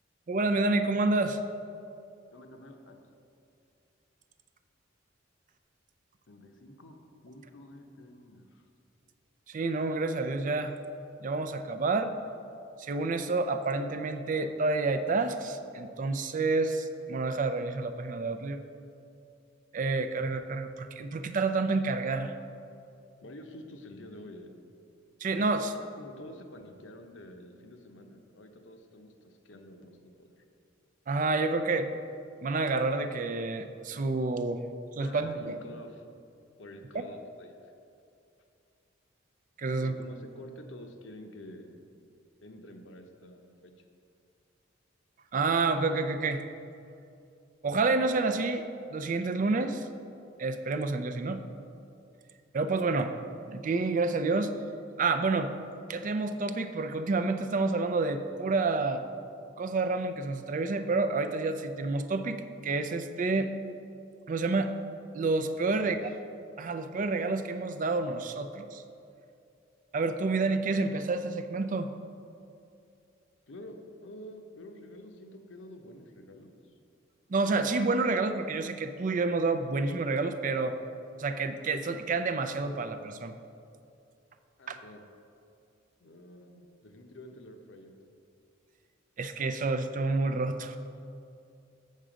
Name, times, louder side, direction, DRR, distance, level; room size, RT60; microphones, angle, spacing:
voice 1, 0.3-1.4 9.5-10.8 11.2-12.1 12.8-18.6 19.7-22.3 25.2-25.7 31.1-31.9 32.4-34.6 35.0-35.3 39.6-39.9 45.3-46.4 47.6-48.6 48.9-49.9 50.4-51.4 52.5-53.1 53.5-54.5 55.0-55.5 55.9-59.0 59.6-63.5 64.3-64.7 65.1-66.0 66.6-68.8 69.9-71.9 77.3-80.8 81.2-83.4 84.7-84.8 89.2-90.8, right 3 dB, 40° right, 9 dB, 0.4 m, -29 dB
voice 2, 2.3-3.0 6.3-8.6 23.2-24.5 25.5-30.4 35.0-36.0 36.6-37.7 39.7-41.8 42.4-43.7 65.7-66.0 73.5-76.8 84.6-85.0 86.0-87.9, left 1 dB, 70° left, 4 dB, 0.8 m, -48 dB
7.5 x 6.7 x 5.0 m, 2.6 s
head